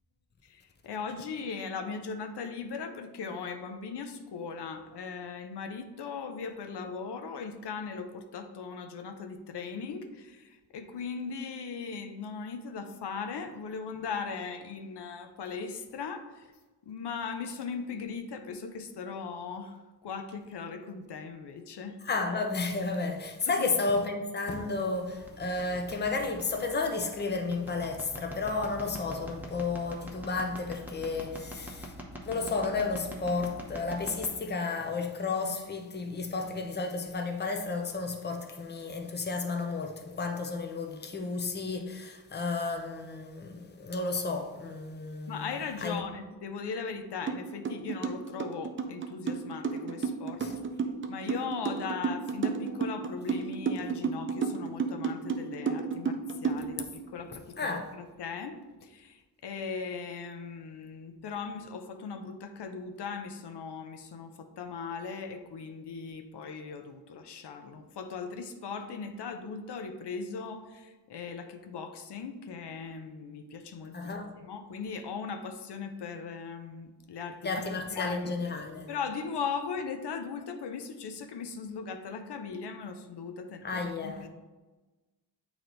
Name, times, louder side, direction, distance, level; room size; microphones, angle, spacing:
voice 1, 0.4-16.5 16.8-22.0 23.5-23.7 45.3-50.6 51.1-74.1 74.4-78.3 78.9-84.3, left 5 dB, 90° left, 0.6 m, -39 dB
voice 2, 22.1-31.9 32.2-45.5 45.8-46.1 50.4-50.6 57.6-57.9 73.9-74.3 77.4-78.9 83.6-84.3, left 3 dB, 25° left, 0.6 m, -32 dB
sound 1, 24.5-34.3, equal, 5° right, 0.9 m, -45 dB
sound 2, 47.3-47.4 47.6-56.9, right 5 dB, 30° right, 0.5 m, -31 dB
8.5 x 3.0 x 3.9 m
wide cardioid pair, 130°, 40 cm